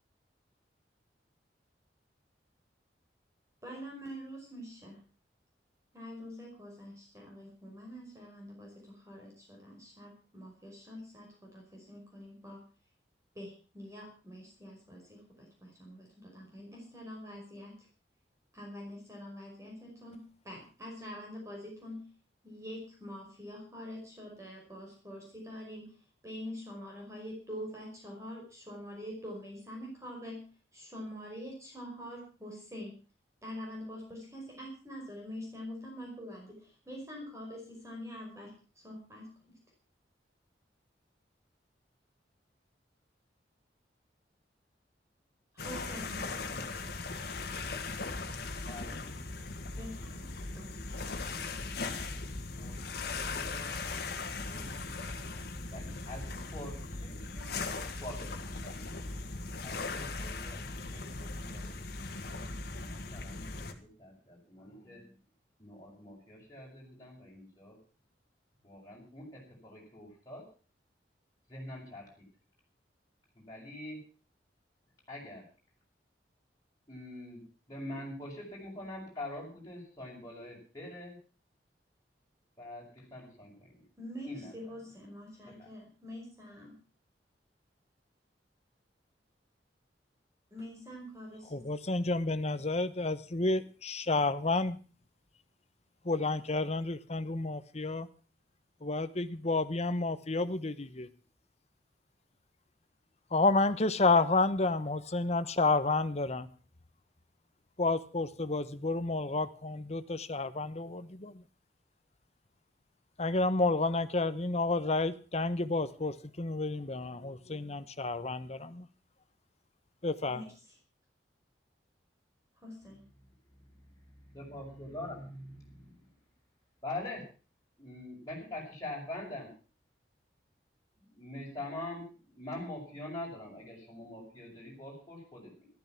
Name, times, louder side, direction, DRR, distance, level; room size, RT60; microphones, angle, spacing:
voice 1, 3.6-5.0 5.9-12.6 13.4-17.7 18.5-20.2 20.4-22.0 22.4-25.9 26.2-30.4 30.7-32.9 33.4-39.3 45.5-46.2 49.8-50.9 84.0-86.7 90.5-91.6 120.3-120.4 122.6-123.0, equal, 15° right, -1 dB, 5.5 m, -45 dB
sound 1, 45.6-63.7, left 3 dB, 60° left, 1.9 m, -39 dB
voice 2, 48.7-49.0 50.9-51.4 52.6-53.7 54.1-57.5 58.0-58.3 58.6-59.0 59.6-62.2 62.8-65.0 65.6-67.7 68.6-69.2 69.6-70.4 71.5-72.0 73.4-74.0 75.1-75.4 76.9-77.4 77.7-81.1 82.6-83.8 84.3-84.5 85.6-85.7 124.3-125.9 126.8-127.2 127.8-129.5 131.1-135.7, left 1 dB, 20° left, -3 dB, 6.2 m, -44 dB
voice 3, 91.5-94.8 96.0-98.1 98.8-101.1 103.3-106.5 107.8-111.4 113.2-118.9 120.0-120.4, left 3 dB, 35° left, 13 dB, 1.0 m, -30 dB
14.5 x 13.0 x 5.9 m, 0.38 s
head